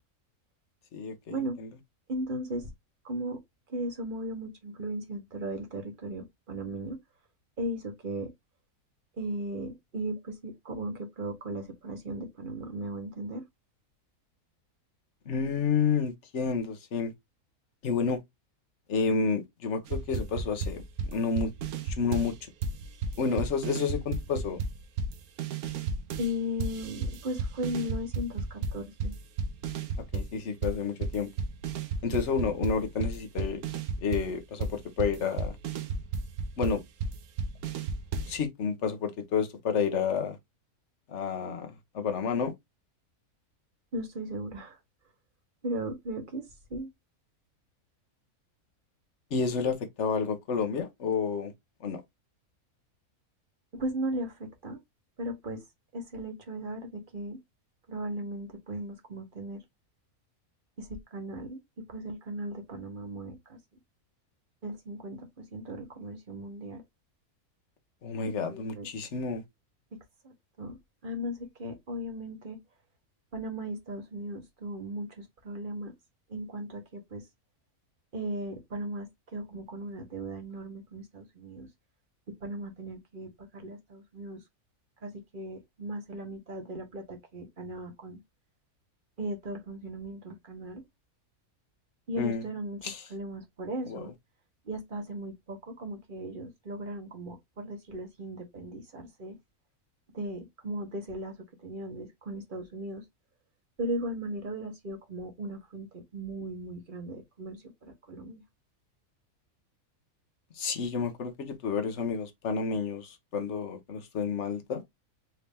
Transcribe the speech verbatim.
Sí, ok, Bueno, entiendo. entonces como que eso movió mucha influencia dentro del territorio panameño e hizo que, eh, y pues sí, como que provocó la separación de Panamá, me hago entender. Mm, entiendo, sí. Y bueno, em, yo me acuerdo que eso pasó hace no mucho, no mucho. Bueno, eso, eso hace cuánto pasó. Eh, pues fue en mil novecientos catorce. Ok, sí, sí, fue hace mucho tiempo. Entonces uno, uno ahorita necesita eh, pasaporte para ir a... Bueno, sí, como pasaporte y todo esto para ir a, a, a Panamá, ¿no? No estoy segura, pero creo que sí. ¿Y eso le afectaba algo a Colombia o, o no? Pues no le afecta, pero pues es el hecho de saber de que probablemente podemos como tener ese canal y pues el canal de Panamá mueve casi el cincuenta por ciento del comercio mundial. Oh my god, Y pues muchísimo. exacto. Además de que obviamente Panamá y Estados Unidos tuvo muchos problemas en cuanto a que pues eh, Panamá quedó como con una deuda enorme con Estados Unidos y Panamá tenía que pagarle a Estados Unidos casi que más de la mitad de la plata que ganaba con eh, todo el funcionamiento del canal y ellos Mm, tuvieron muchos problemas por eso wow. y hasta hace muy poco como que ellos lograron como por decirlo así independizarse de como de ese lazo que tenían con Estados Unidos, pero de igual manera hubiera sido como una fuente muy muy grande de comercio para Colombia. Sí, yo me acuerdo que yo tuve varios amigos panameños cuando, cuando estuve en Malta.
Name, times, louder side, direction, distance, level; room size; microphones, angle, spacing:
voice 1, 0.9-1.7 15.3-17.1 17.8-18.2 18.9-20.8 21.1-21.5 21.8-22.3 23.2-24.6 30.1-31.3 32.0-33.6 34.0-35.6 36.6-36.8 38.3-40.4 41.1-42.5 49.3-51.5 51.8-52.0 68.0-69.4 92.2-92.4 92.8-93.1 93.8-94.1 110.5-114.8, left 5 dB, 55° left, 1.3 m, -30 dB
voice 2, 2.1-2.7 3.0-3.4 3.7-7.0 7.6-8.3 9.2-13.4 26.2-29.1 43.9-44.8 45.6-46.4 46.7-46.9 53.7-54.8 55.2-55.6 55.9-57.4 57.9-59.6 60.8-63.6 64.6-66.8 68.5-68.9 69.9-70.0 70.2-70.8 71.0-72.6 73.3-75.9 76.3-77.2 78.1-81.7 82.3-84.4 85.0-88.2 89.2-90.8 92.1-92.8 93.1-94.1 94.7-99.4 100.1-101.4 101.6-103.0 103.8-108.4, right 1 dB, 40° right, 1.2 m, -37 dB
sound 1, 19.9-22.4 22.6-26.3 26.6-30.3 30.6-38.4, right 4 dB, 80° right, 1.2 m, -33 dB
4.3 x 2.8 x 3.4 m
omnidirectional pair, 1.5 m